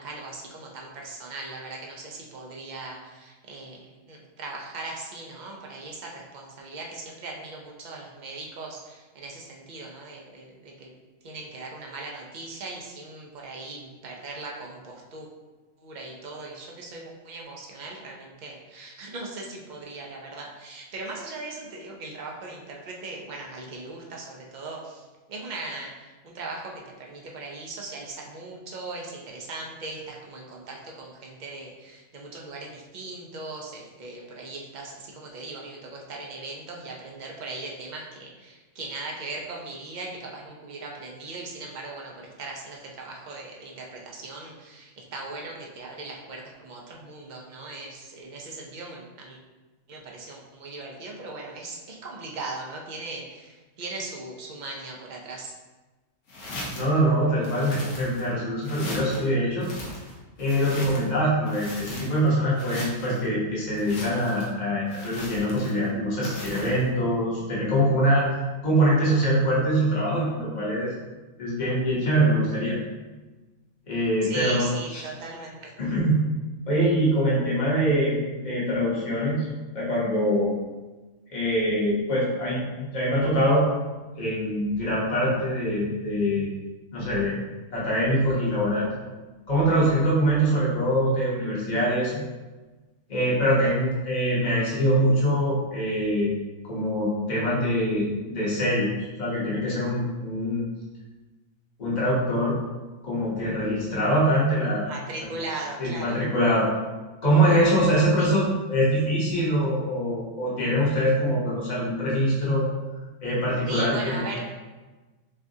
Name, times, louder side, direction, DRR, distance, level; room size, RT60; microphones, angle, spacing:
voice 1, 0.0-10.9 11.2-15.3 15.8-49.4 49.9-55.5 74.2-75.7 104.8-106.2 108.2-108.3 113.7-114.4, right 2 dB, 45° right, -1 dB, 0.7 m, -39 dB
sound 1, 56.3-57.0 57.4-58.3 58.6-59.2 59.6-61.2 61.5-62.3 62.6-63.2 63.7-64.5 64.9-65.8 66.2-66.8, left 1 dB, 70° left, 1.1 m, -38 dB
voice 2, 56.7-59.7 60.4-68.3 68.6-70.9 71.4-72.8 73.9-75.0 75.8-76.2 76.7-79.5 79.7-80.5 81.3-83.6 84.2-86.5 86.9-87.4 87.7-88.9 89.5-92.2 93.1-96.4 96.7-100.6 101.8-102.5 103.0-104.8 105.2-105.3 105.8-106.6 107.2-112.7 113.2-114.2, equal, 35° left, -7 dB, 1.3 m, -24 dB
6.4 x 2.5 x 2.7 m, 1.2 s
omnidirectional pair, 1.4 m